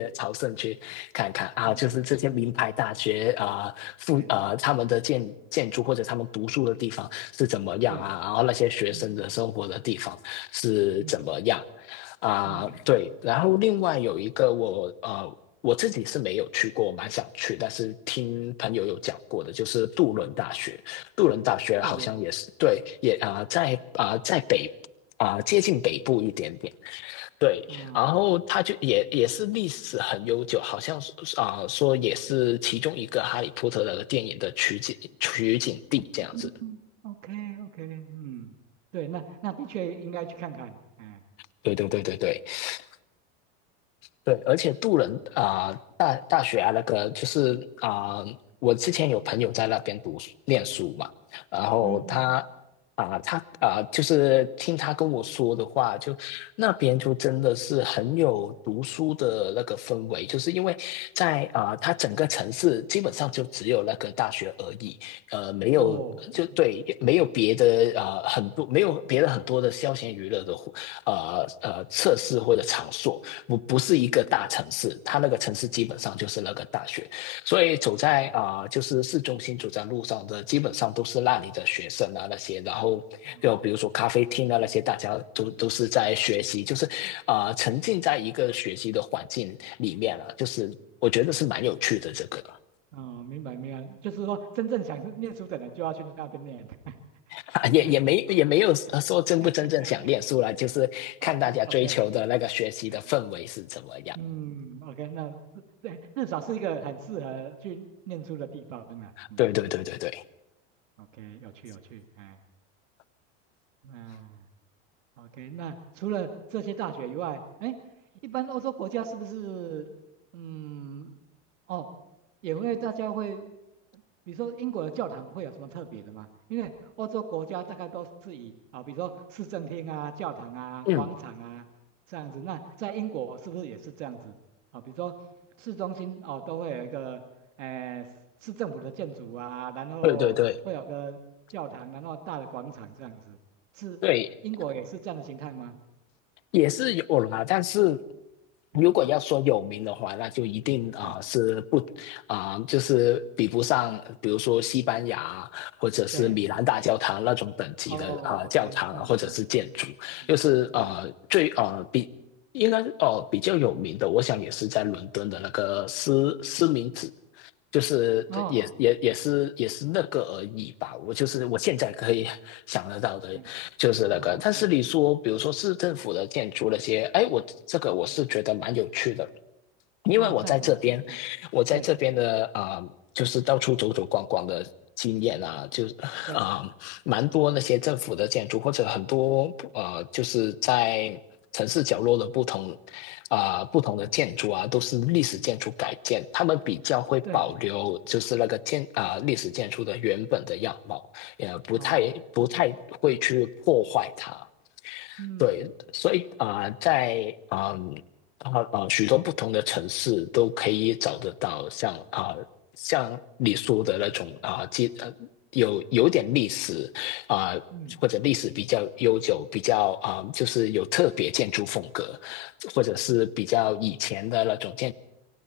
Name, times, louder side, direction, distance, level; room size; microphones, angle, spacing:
voice 1, 0.0-15.3 15.6-24.7 25.2-36.5 41.6-42.8 44.3-52.5 53.0-66.0 66.3-90.8 91.0-92.6 97.3-104.2 109.2-110.2 130.9-131.1 140.0-140.6 144.0-144.3 146.5-148.0 148.7-162.1 162.5-167.1 167.4-179.3 180.0-182.9 183.1-184.7 185.0-191.2 191.5-204.5 204.8-208.0 208.4-212.4 212.8-217.6 218.0-224.9, left 18 dB, 75° left, 1.0 m, -26 dB
voice 2, 8.9-9.3 11.0-11.2 12.4-12.7 21.8-22.1 27.7-28.2 36.3-38.5 38.9-41.2 51.8-52.3 65.8-66.1 85.4-85.7 92.9-97.0 97.3-97.9 99.4-99.5 99.8-99.9 101.2-101.6 101.8-101.9 102.9-103.0 104.1-105.4 105.8-109.4 111.0-112.4 113.8-114.4 115.2-117.8 118.2-120.0 120.3-121.2 121.7-121.9 122.4-123.6 124.3-131.6 132.1-134.3 134.7-135.1 135.6-137.2 137.6-138.1 138.4-140.3 140.7-141.2 141.5-143.4 143.7-144.0 144.4-145.7 148.7-148.8 151.0-151.1 156.1-156.3 157.9-159.3 160.8-160.9 168.3-168.5 173.3-173.4 174.1-174.7 175.8-176.0 180.1-180.7 181.7-181.9 186.3-186.4 197.3-197.4 201.7-202.0 202.4-202.5 205.2-205.7 217.7-217.9, right 10 dB, 85° right, 2.2 m, -36 dB
27.0 x 24.0 x 4.3 m
supercardioid pair, 115°, 36 cm